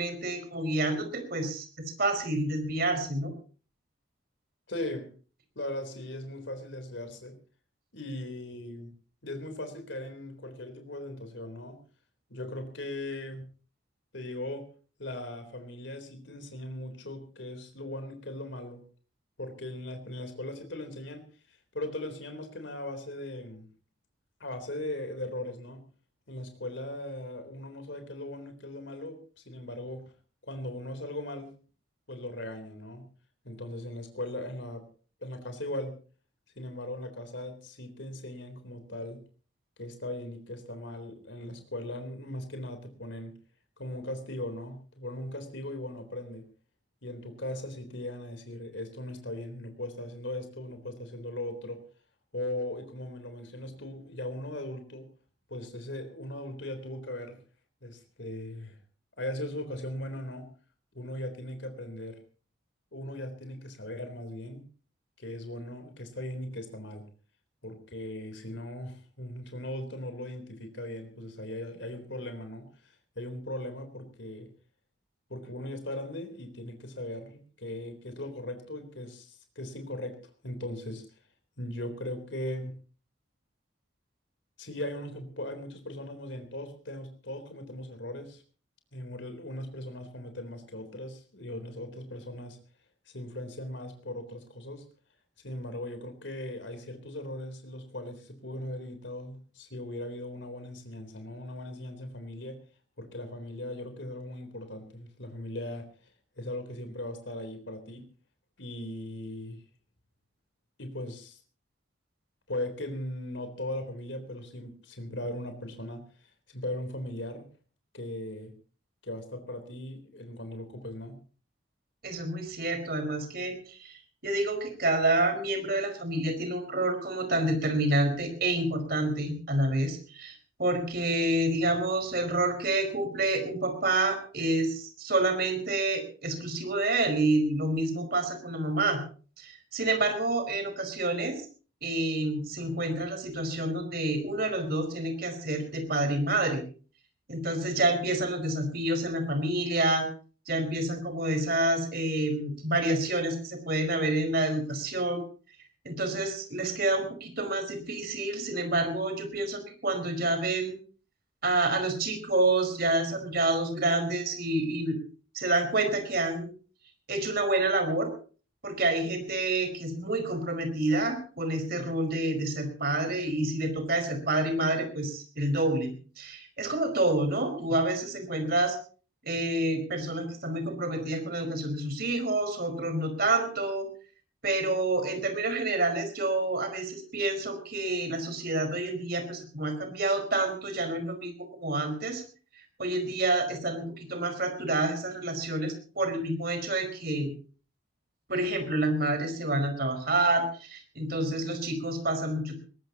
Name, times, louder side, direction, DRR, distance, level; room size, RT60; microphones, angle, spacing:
voice 1, 0.0-1.6 2.0-3.3 122.0-124.0 124.2-139.0 139.4-141.4 141.8-146.6 147.3-150.1 150.5-155.2 155.8-160.7 161.4-165.0 165.3-166.5 167.1-168.1 168.6-178.8 179.2-183.9 184.4-192.2 192.8-197.3 198.3-202.6, right 2 dB, 55° right, 7 dB, 4.8 m, -28 dB
voice 2, 4.7-5.1 5.6-7.4 7.9-8.9 9.2-11.8 12.3-13.5 14.1-14.7 15.0-18.8 19.4-23.7 24.4-25.8 26.3-30.0 30.4-31.5 32.1-33.1 33.4-34.8 35.2-36.0 36.6-39.2 39.8-43.3 43.8-46.5 47.0-51.8 52.3-55.1 55.5-57.4 57.8-58.8 59.2-60.5 60.9-62.2 62.9-64.6 65.2-67.1 67.6-74.5 75.3-81.1 81.6-82.8 84.6-88.4 88.9-92.6 93.1-94.8 95.4-102.6 103.0-105.9 106.4-108.1 108.6-109.6 110.8-111.4 112.5-116.0 116.5-117.5 117.9-118.5 119.0-121.2, left 1 dB, 75° left, 7 dB, 3.8 m, -38 dB
21.5 x 19.5 x 2.9 m, 0.39 s
head